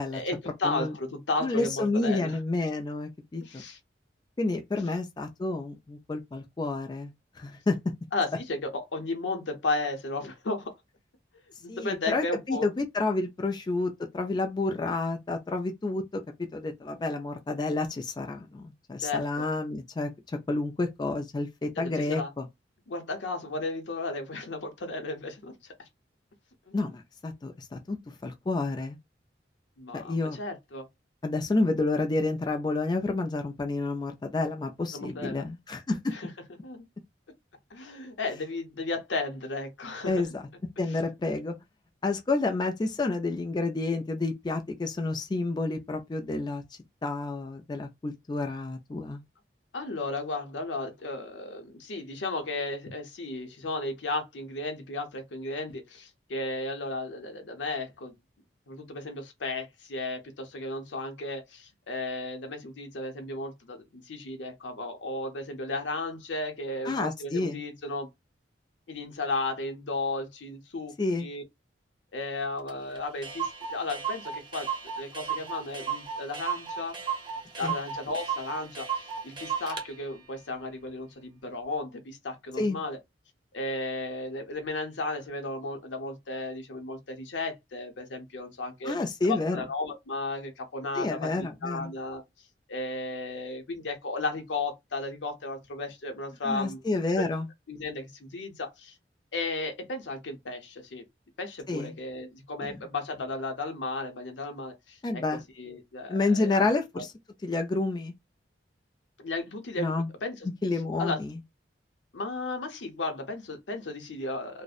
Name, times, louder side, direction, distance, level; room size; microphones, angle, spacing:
voice 1, 0.1-2.4 3.4-3.8 4.8-4.9 8.1-10.7 11.6-12.7 19.0-19.5 21.8-22.3 22.9-25.7 26.7-26.8 29.8-30.9 34.9-35.5 36.1-36.3 36.6-36.9 37.7-40.3 40.9-41.0 49.7-58.1 58.7-68.1 68.9-71.4 72.1-74.7 75.0-77.0 77.6-83.0 83.5-89.0 89.3-92.2 92.7-96.8 97.2-97.3 97.7-98.9 99.3-101.0 101.4-105.2 105.6-106.7 107.0-107.1 109.2-110.5 111.0-111.2 112.1-114.6, left 2 dB, 80° left, 0.7 m, -34 dB
voice 2, 1.4-3.6 4.4-7.8 11.7-16.2 16.5-20.1 20.5-22.5 26.7-28.0 28.2-29.0 29.9-30.4 31.2-36.1 40.1-40.4 40.8-41.5 42.0-46.6 47.0-49.2 66.9-67.6 71.0-71.3 77.6-77.7 82.6-82.8 88.8-89.6 90.9-91.9 96.4-97.5 101.7-102.0 105.0-105.4 106.1-107.1 107.4-108.1 109.8-110.1 110.6-111.4, left 3 dB, 25° left, 0.3 m, -29 dB
Clock, 72.7-72.8 72.9-73.0 73.2-79.9, right 7 dB, 25° right, 0.6 m, -34 dB
2.6 x 2.0 x 2.4 m
head